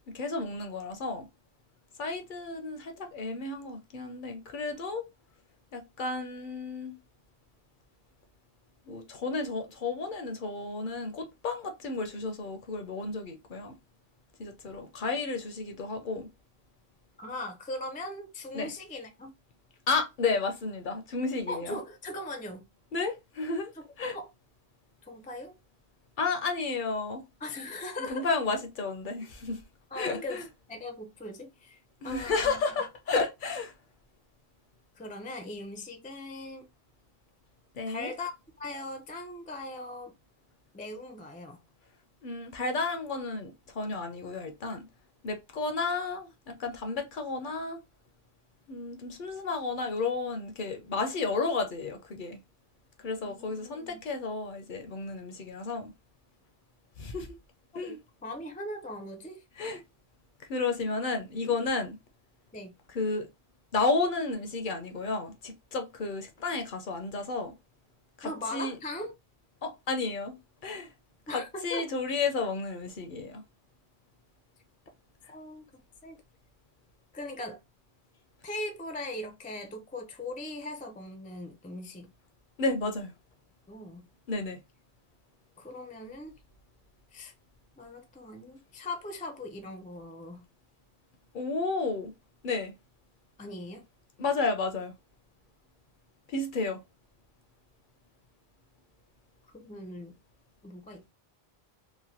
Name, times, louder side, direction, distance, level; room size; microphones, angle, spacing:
voice 1, 0.1-1.3 2.0-5.0 5.7-6.9 8.9-13.7 14.4-16.3 18.5-18.7 19.9-21.8 22.9-23.7 24.0-24.2 26.2-27.2 28.1-29.6 29.9-30.4 32.0-33.7 37.7-38.1 42.2-44.9 45.2-47.8 48.7-52.4 53.0-55.9 57.0-57.3 57.7-58.0 59.6-59.8 60.5-62.0 62.9-63.3 63.7-67.5 68.2-68.8 69.6-70.4 70.6-70.9 71.3-73.4 82.6-83.1 84.3-84.6 91.3-92.1 92.4-92.7 94.2-94.9 96.3-96.8, left 3 dB, 60° left, 0.7 m, -32 dB
voice 2, 17.2-19.4 21.5-22.6 23.8-23.9 24.1-24.3 25.0-25.6 27.4-28.3 29.9-32.8 35.0-36.7 37.9-40.1 40.7-41.6 53.1-54.0 57.7-58.0 58.2-59.4 61.5-61.6 62.5-62.8 68.2-69.2 71.3-71.8 75.3-76.2 77.1-77.6 78.4-82.1 83.7-84.1 85.6-86.3 87.1-87.3 87.8-90.5 93.4-93.8 99.5-100.1 100.6-101.1, left 2 dB, 15° left, 0.3 m, -40 dB
3.0 x 2.1 x 2.7 m
omnidirectional pair, 1.1 m